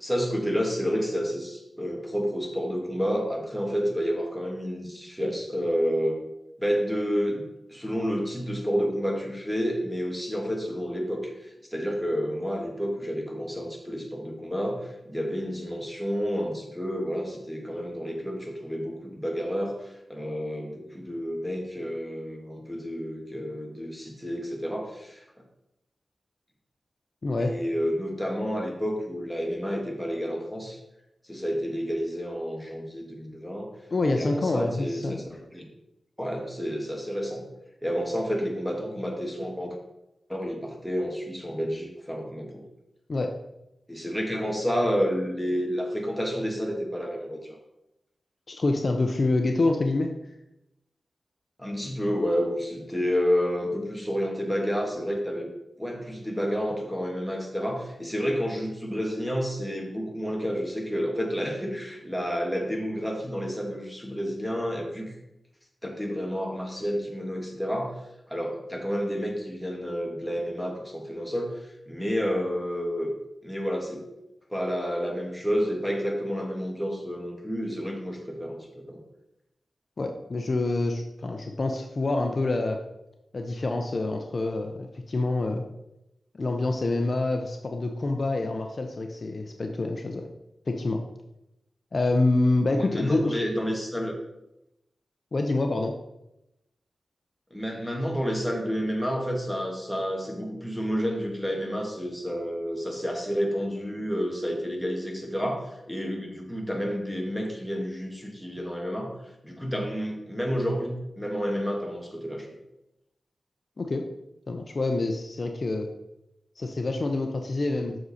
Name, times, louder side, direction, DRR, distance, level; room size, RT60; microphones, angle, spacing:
voice 1, 0.0-6.2 6.6-25.2 27.4-30.8 31.3-33.7 34.1-35.7 36.2-37.4 37.8-39.8 40.3-42.6 43.9-47.6 51.6-55.5 55.8-65.2 65.8-68.0 68.3-73.1 73.4-74.0 74.5-79.0 92.8-94.1 97.5-109.1 109.4-112.5, equal, ahead, 0 dB, 1.6 m, -30 dB
voice 2, 27.2-27.6 33.9-35.2 43.1-43.4 48.5-50.1 80.0-82.8 83.3-85.6 86.3-90.3 90.7-91.0 91.9-93.4 95.3-96.0 113.8-114.1 114.5-115.9 116.6-118.0, left 2 dB, 45° left, 4 dB, 0.6 m, -26 dB
7.8 x 6.4 x 4.1 m, 0.88 s
wide cardioid pair, 130°, 0 cm